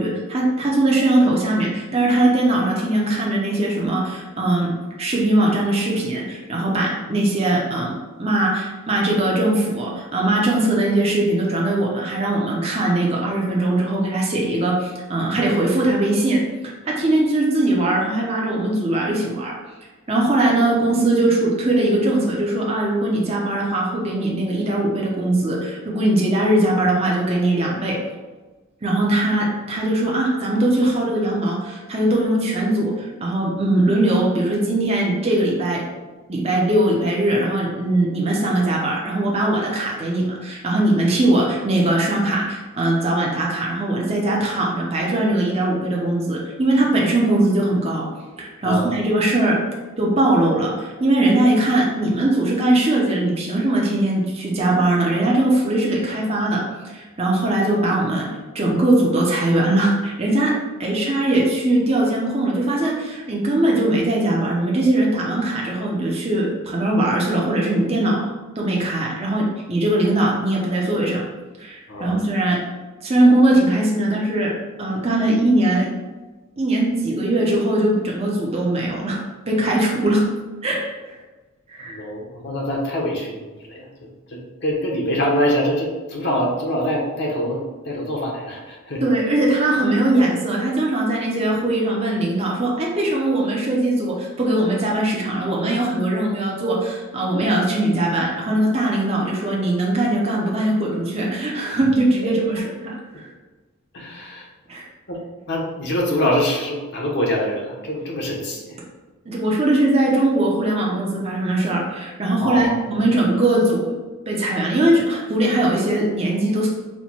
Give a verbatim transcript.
他他坐在摄像头下面，但是他的电脑上天天看着那些什么，嗯，视频网站的视频，然后把那些嗯骂骂这个政府啊骂政策的那些视频都转给我们，还让我们看那个二十分钟之后给他写一个，嗯，还得回复他微信。他天天就是自己玩，然后还拉着我们组员一起玩。然后后来呢，公司就出推了一个政策，就说啊，如果你加班的话，会给你那个一点五倍的工资；如果你节假日加班的话，就给你两倍。然后他他就说啊，咱们都去薅这个羊毛，他就动用全组，然后嗯轮流，比如说今天这个礼拜礼拜六、礼拜日，然后嗯你们三个加班，然后我把我的卡给你们，然后你们替我那个刷卡，嗯早晚打卡，然后我在家躺着白赚这个一点五倍的工资，因为他本身工资就很高。然后后来这个事儿就暴露了，因为人家一看你们组是干设计的，你凭什么天天去加班呢？人家这个福利是给开发的，然后后来就把我们整个组都裁员了，人家 H R 也去调监控了，就发现你根本就没在加班，你们这些人打完卡之后你就去旁边玩去了，或者是你电脑都没开，然后你这个领导你也不在座位上，然后虽然虽然工作挺开心的，但是嗯、呃、干了一年一年几个月之后，就整个组都没有了，被开除了。我那那太委屈你了呀，这这跟跟你没啥关系啊，这这组长组长带带头带头做法呀。对，而且他很没有眼色，他经常在那些会议上问领导说，哎，为什么我们设计组不给我们加班时长了？我们有很多任务要做啊、呃，我们也要申请加班。然后那个大领导就说，你能干就干，不干就滚出去，就直接这么说他。那你这个组长是哪个国家的人啊？这么这么神奇？我说的是在中国互联网公司发生的事儿，然后后来我们整个组被裁员了，因为组里还有一些年纪都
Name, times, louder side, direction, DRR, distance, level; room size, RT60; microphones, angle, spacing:
voice 1, 0.0-4.7 5.0-19.6 20.1-28.0 28.8-35.8 36.3-48.1 48.4-49.6 50.0-58.3 58.5-68.3 68.6-71.3 71.6-72.6 73.0-75.9 76.6-79.2 79.5-80.3 80.6-81.1 81.7-82.0 89.0-103.3 104.7-104.9 109.3-113.9 114.3-116.7, right 1 dB, 30° right, -3 dB, 0.6 m, -20 dB
voice 2, 48.6-49.0 71.9-72.2 81.9-87.6 87.8-89.0 103.9-104.5 105.1-105.2 105.5-108.7 112.4-113.0, equal, 50° left, -2 dB, 0.8 m, -24 dB
4.4 x 2.2 x 4.3 m, 1.3 s
head